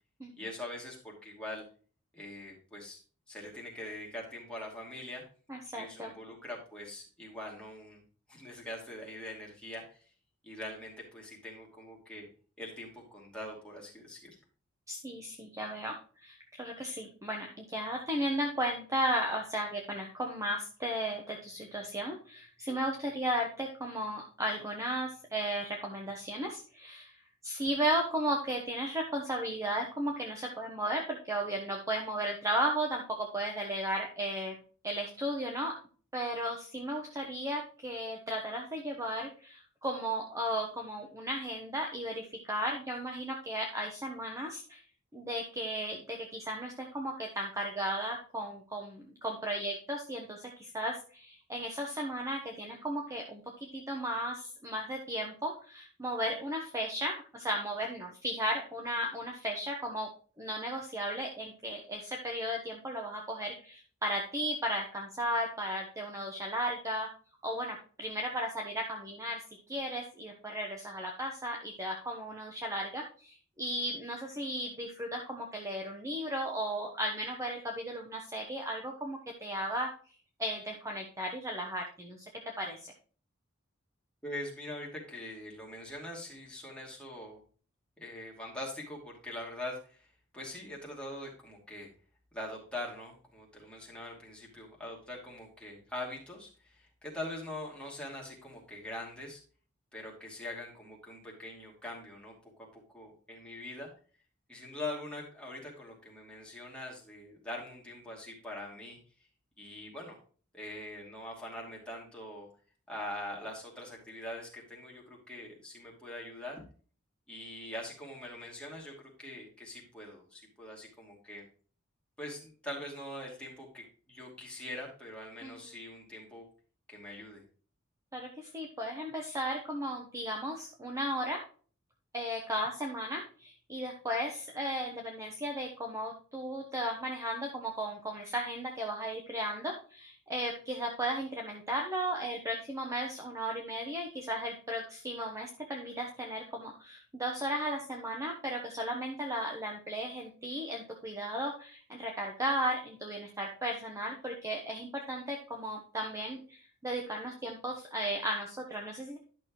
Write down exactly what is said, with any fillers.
Y eso a veces porque igual, eh, pues, se le tiene que dedicar tiempo a la familia, y eso Exacto. involucra, pues, igual, ¿no? Un un desgaste de ahí de energía, y realmente, pues, sí tengo como que el tiempo contado, por así decirlo. Sí, sí, ya veo. Claro que sí. Bueno, y ya teniendo en cuenta, o sea, que conozco más de, de tu situación, sí me gustaría darte como algunas eh, recomendaciones. Sí veo como que tienes responsabilidades como que no se pueden mover, porque obvio no puedes mover el trabajo, tampoco puedes delegar eh, el estudio, ¿no? Pero sí me gustaría que trataras de llevar como, oh, como una agenda y verificar. Yo imagino que hay semanas de que, de que quizás no estés como que tan cargada con, con, con proyectos y entonces quizás en esas semanas que tienes como que un poquitito más, más de tiempo, mover una fecha, o sea, mover no, fijar una, una fecha como no negociable en que ese periodo de tiempo lo vas a coger para ti, para descansar, para darte una ducha larga, o bueno, primero para salir a caminar si quieres y después regresas a la casa y te das como una ducha larga. Y no sé si disfrutas como que leer un libro o al menos ver el capítulo de una serie, algo como que te haga eh, desconectar y relajarte. No sé qué te parece. Pues mira, ahorita que lo mencionas, sí suena eso eh, fantástico, porque la verdad, pues sí, he tratado de como que de adoptar, ¿no? Como te lo mencionaba al principio, adoptar como que hábitos que tal vez no, no sean así como que grandes, pero que sí hagan como que un pequeño cambio, ¿no? Poco a poco en mi vida. Y sin duda alguna, ahorita con lo que me mencionas de darme un tiempo así para mí y bueno, eh, no afanarme tanto a las otras actividades que tengo, yo creo que sí me puede ayudar. Y así como me lo mencionas, yo creo que, que sí puedo, sí puedo así como que, pues tal vez no el tiempo que yo quisiera, pero al menos Ujú. sí un tiempo que me ayude. Claro que sí, puedes empezar como, digamos, una hora eh, cada semana y después, eh, en dependencia de cómo tú te vas manejando, como con, con esa agenda que vas a ir creando, eh, quizás puedas incrementarlo el próximo mes una hora y media y quizás el próximo mes te permitas tener como dos horas a la semana, pero que solamente la, la emplees en ti, en tu cuidado, en recargar, en tu bienestar personal, porque es importante como también dedicarnos tiempos eh, a nosotros. No sé si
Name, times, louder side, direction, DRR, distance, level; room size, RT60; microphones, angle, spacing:
voice 1, 0.4-1.6 2.1-3.0 3.3-5.2 5.7-8.0 8.3-10.0 10.4-12.3 12.6-14.3 84.2-87.4 88.0-90.1 90.3-91.9 92.3-99.4 99.9-102.3 102.7-103.9 104.5-109.0 109.6-110.2 110.5-112.5 112.9-116.6 117.3-121.4 122.2-126.5 126.9-127.4, left 1 dB, 5° left, -3 dB, 2.7 m, -43 dB
voice 2, 5.5-6.1 14.9-16.0 16.2-27.2 27.4-34.5 34.8-35.7 36.1-44.8 45.1-53.4 53.7-60.1 60.4-67.1 67.4-69.4 69.7-79.9 80.4-82.2 82.6-82.9 125.4-125.7 128.1-131.4 132.1-159.2, right 1 dB, 15° right, 0 dB, 1.1 m, -35 dB
11.5 x 6.3 x 3.1 m, 0.40 s
head